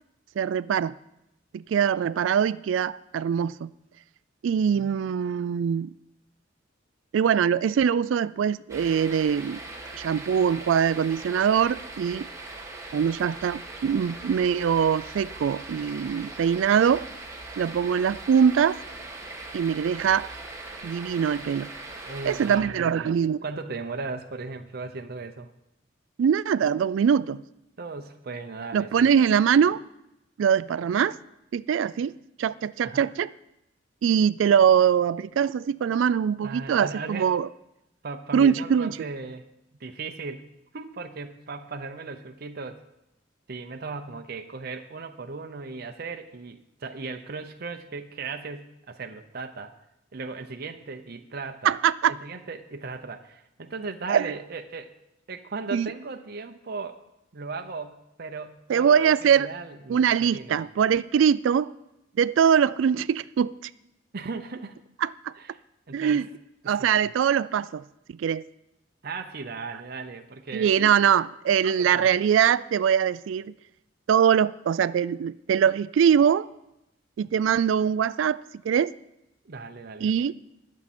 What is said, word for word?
se repara, se queda reparado y queda hermoso. Y, y bueno, ese lo uso después eh, de shampoo, enjuague de acondicionador, y cuando ya está medio seco y peinado, lo pongo en las puntas y me deja divino el pelo. Ese también te lo recomiendo. ¿Cuánto te demoras, por ejemplo, haciendo eso? Nada, dos minutos. Dos, bueno, dale, los pones sí. en la mano, lo desparramás, ¿viste? Así, chac, chac, chac, chac, chac, y te lo aplicás así con la mano un poquito, ah, haces como pa, pa crunchy, crunchy. Difícil, porque para pa hacerme los churquitos, sí, me toca como que coger uno por uno y hacer, y, y el crunch, crunch, ¿qué, qué haces? Hacerlo, tata. Y luego el siguiente y trata, el siguiente y trata. Entonces, dale, eh, eh, eh, cuando y tengo tiempo lo hago, pero... Te voy a hacer final, una lista final. por escrito de todos los crunchy crunchy. Entonces, o sea, de todos los pasos, si querés. Ah, sí, dale, dale, porque... Sí, no, no, en la realidad te voy a decir todos los... O sea, te, te los escribo y te mando un WhatsApp, si querés. Dale, dale. Y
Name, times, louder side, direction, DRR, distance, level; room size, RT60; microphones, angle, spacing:
voice 1, 0.4-0.9 1.5-3.7 4.4-5.9 7.1-9.6 9.9-12.3 12.9-17.0 17.6-18.8 19.5-20.3 20.8-21.7 22.2-23.4 26.2-27.4 28.7-29.8 30.4-31.2 31.5-32.1 32.4-33.3 34.0-37.5 38.3-39.0 51.6-52.1 54.1-54.3 55.7-55.9 58.7-59.5 59.9-61.7 62.2-63.7 65.0-65.3 65.9-66.3 66.7-67.8 68.2-68.4 70.5-73.5 74.1-76.5 77.2-78.9 80.0-80.3, right 8 dB, 85° right, 17 dB, 0.3 m, -22 dB
sound 1, 8.7-22.6, right 2 dB, 15° right, 1.5 m, -40 dB
voice 2, 22.0-25.5 27.8-29.1 32.8-33.1 36.4-37.3 38.0-39.4 39.8-40.4 40.7-42.8 43.5-49.7 50.1-51.8 52.1-54.9 55.3-57.0 57.3-60.7 64.1-64.8 65.4-66.3 66.6-67.0 69.0-70.9 71.6-72.1 79.4-80.1, right 4 dB, 55° right, 6 dB, 0.7 m, -37 dB
20.5 x 7.4 x 4.3 m, 0.87 s
head